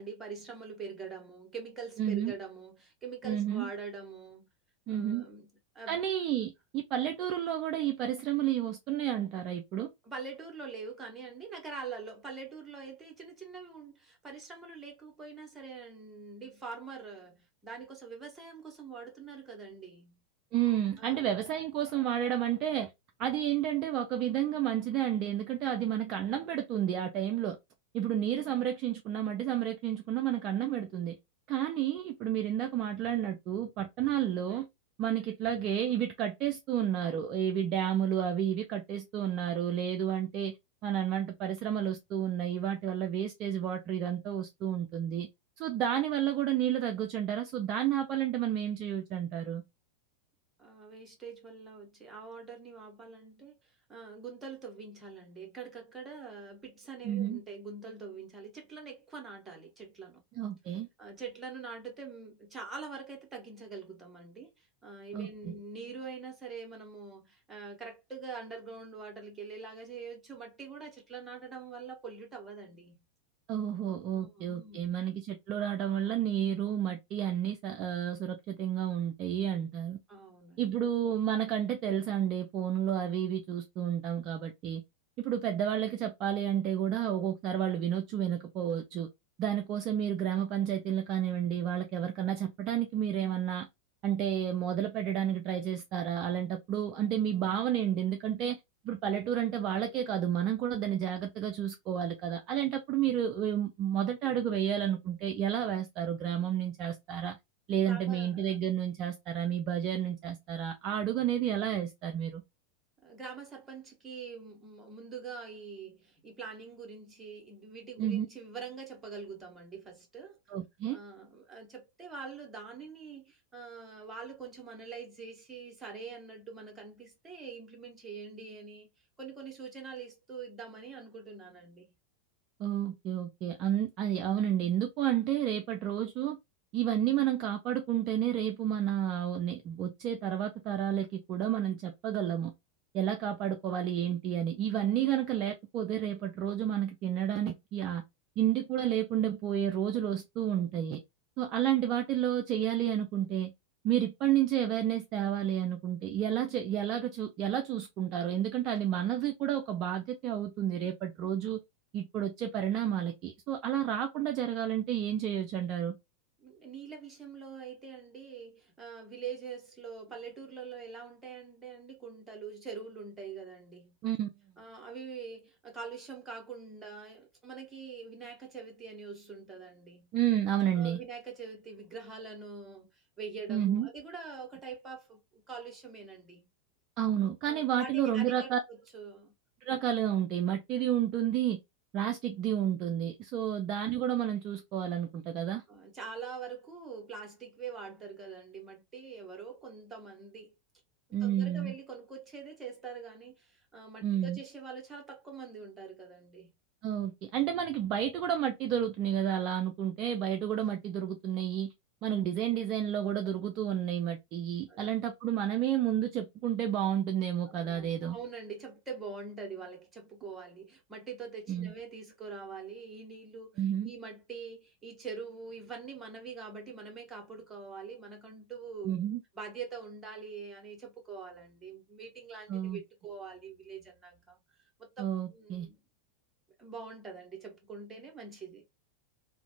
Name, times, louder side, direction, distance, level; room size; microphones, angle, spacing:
voice 1, 0.0-4.5 4.9-5.5 5.7-6.0 10.0-20.2 21.0-21.3 50.6-60.2 61.0-73.0 74.1-75.0 80.1-80.7 107.8-108.6 113.0-120.4 120.9-128.9 129.2-131.9 166.4-174.0 174.6-180.1 180.7-186.5 187.4-189.3 195.7-200.5 201.2-206.5 214.7-214.9 217.5-229.0 229.4-234.4 234.8-235.8 236.6-238.6, right 5 dB, 15° right, 0.9 m, -44 dB
voice 2, 2.0-2.3 3.2-3.7 4.9-5.3 5.9-9.9 20.5-22.9 23.2-27.6 27.9-31.2 31.5-34.7 35.0-40.5 40.8-45.3 45.6-49.6 57.0-57.4 60.4-60.9 65.1-65.5 73.5-80.0 80.6-84.8 85.2-89.1 89.4-93.7 94.0-98.6 98.8-107.4 107.7-112.4 118.0-118.3 120.5-121.0 132.6-136.4 136.7-142.5 142.9-148.0 148.4-151.0 151.4-153.5 153.8-161.6 161.9-166.0 174.0-174.3 180.1-181.0 183.5-183.9 187.0-188.6 189.7-191.6 191.9-195.6 201.1-201.7 204.0-204.4 206.8-211.7 212.0-218.2 221.5-221.7 223.6-223.9 228.8-229.2 232.5-232.8 235.0-235.7, right 10 dB, 35° right, 0.3 m, -31 dB
2.4 x 2.1 x 2.7 m
figure-of-eight pair, 90°, 0 cm